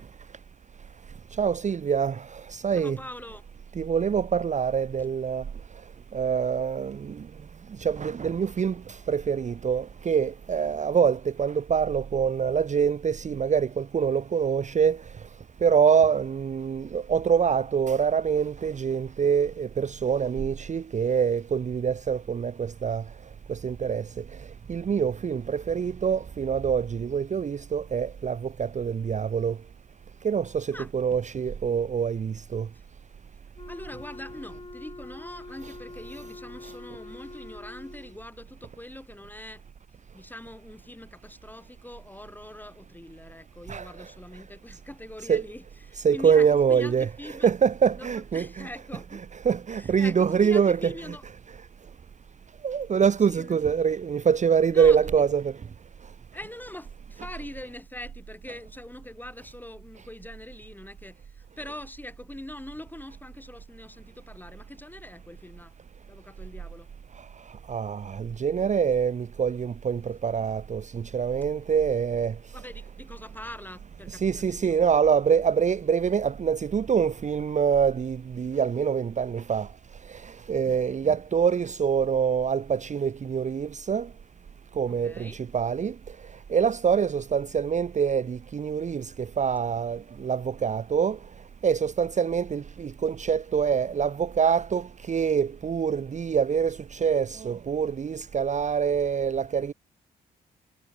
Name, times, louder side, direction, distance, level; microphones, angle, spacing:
voice 1, 1.3-3.0 3.8-5.4 6.1-7.3 7.8-15.1 15.6-23.0 23.5-29.6 30.2-32.7 43.7-44.1 45.3-45.4 46.0-47.1 47.4-48.7 49.4-50.9 52.6-55.5 67.2-72.4 74.1-79.7 80.1-84.1 84.8-86.0 86.5-91.2 91.6-99.7, right 7 dB, 40° right, 0.6 m, -25 dB
voice 2, 2.8-3.4 30.7-30.9 32.7-32.8 33.7-39.6 40.1-47.5 48.0-49.2 49.7-51.2 53.3-53.7 54.7-55.0 56.3-65.7 66.1-66.9 72.5-74.9 84.9-85.4, left 1 dB, 10° left, 3.2 m, -43 dB
Wind instrument woodwind instrument, 33.6-38.2, left 3 dB, 30° left, 6.9 m, -44 dB
supercardioid pair, 50°, 19 cm